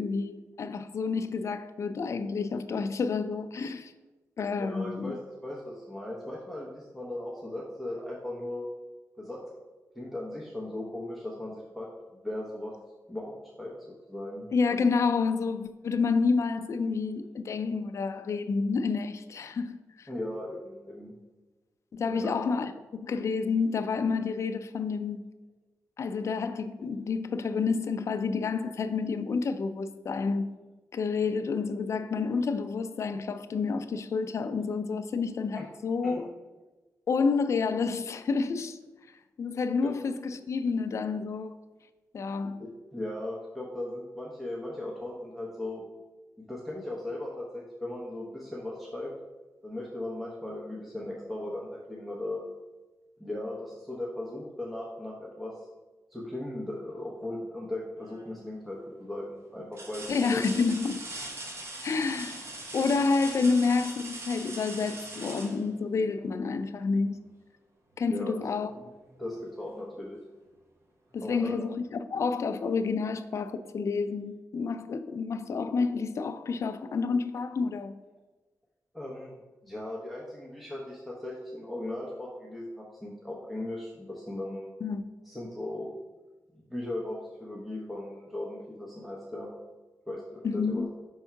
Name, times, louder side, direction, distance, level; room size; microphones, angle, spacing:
voice 1, 0.0-3.9 4.4-5.1 14.5-20.1 21.9-25.2 26.0-30.6 30.9-36.3 37.1-38.8 39.4-41.5 42.1-42.6 60.1-61.0 61.8-62.4 62.7-67.2 68.0-68.7 71.1-78.0 84.8-85.0 90.4-90.9, left 4 dB, 55° left, 0.4 m, -29 dB
voice 2, 4.6-8.7 9.2-9.4 9.9-11.9 12.2-12.7 13.1-13.7 14.1-14.5 20.1-21.1 22.1-22.4 35.6-35.7 36.0-36.2 39.8-39.9 42.6-45.8 46.5-49.1 49.6-52.4 53.2-55.6 56.1-60.4 68.0-68.5 69.2-70.2 71.2-71.6 78.9-79.3 79.6-84.7 85.2-85.9 86.5-89.5 90.1-90.9, left 1 dB, ahead, 0.8 m, -37 dB
sound 1, 58.0-58.4 59.0-59.1 59.7-66.4 68.2-68.3 68.8-69.8 71.1-71.2, right 2 dB, 45° right, 1.1 m, -41 dB
5.5 x 3.6 x 5.7 m
wide cardioid pair, 150°, 6 cm